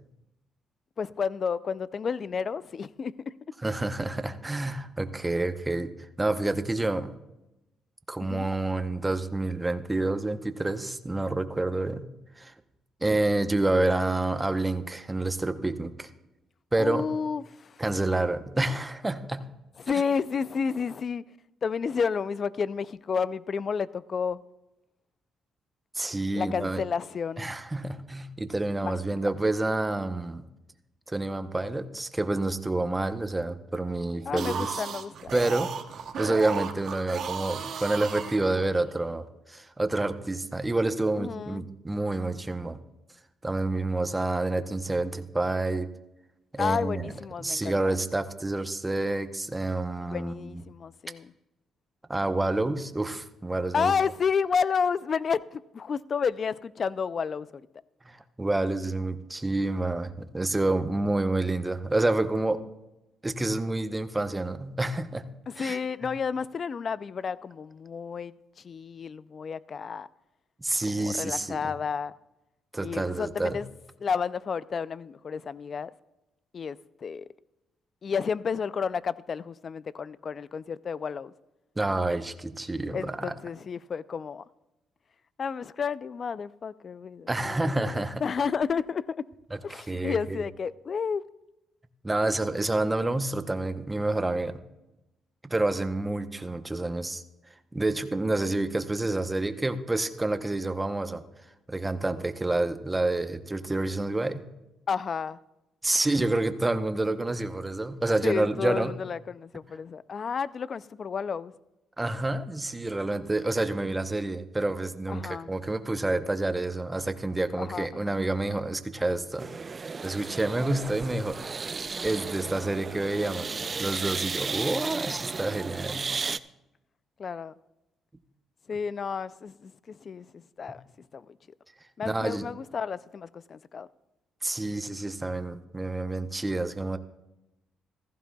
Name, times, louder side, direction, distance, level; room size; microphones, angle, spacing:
voice 1, 1.0-3.3 8.2-8.5 16.8-17.8 19.8-21.2 21.6-24.4 26.3-27.5 28.8-29.2 34.3-35.3 41.1-41.7 46.6-48.0 50.1-51.3 53.7-57.6 65.5-68.3 68.6-70.1 70.9-72.1 72.8-73.7 74.0-75.9 76.5-77.3 78.0-81.3 82.9-84.4 85.4-89.3 89.6-91.2 104.9-105.4 108.2-111.5 115.1-115.5 117.6-118.2 127.2-127.5 128.7-130.8 131.1-131.3 132.0-133.9, left 6 dB, 45° left, 0.4 m, -31 dB
voice 2, 3.6-7.1 8.1-12.1 12.4-12.5 13.0-16.1 16.7-17.1 17.8-19.5 25.9-26.8 27.4-30.5 31.1-34.8 35.3-35.7 36.2-42.8 43.4-45.9 46.5-47.1 47.4-50.3 52.1-53.9 58.0-62.6 63.2-65.8 70.6-71.7 72.7-73.6 81.8-83.3 87.3-88.2 89.5-90.4 92.0-94.5 95.4-97.2 97.7-101.2 101.7-104.5 105.8-108.9 112.0-119.5 120.0-121.6 122.0-126.1 130.7-130.8 132.0-132.5 134.4-137.0, right 2 dB, 15° right, 0.8 m, -28 dB
sound 1, 34.2-39.0, right 7 dB, 65° right, 0.9 m, -35 dB
sound 2, 119.4-126.4, right 4 dB, 35° right, 0.4 m, -34 dB
15.0 x 14.5 x 2.3 m
cardioid pair, 90°, 0 cm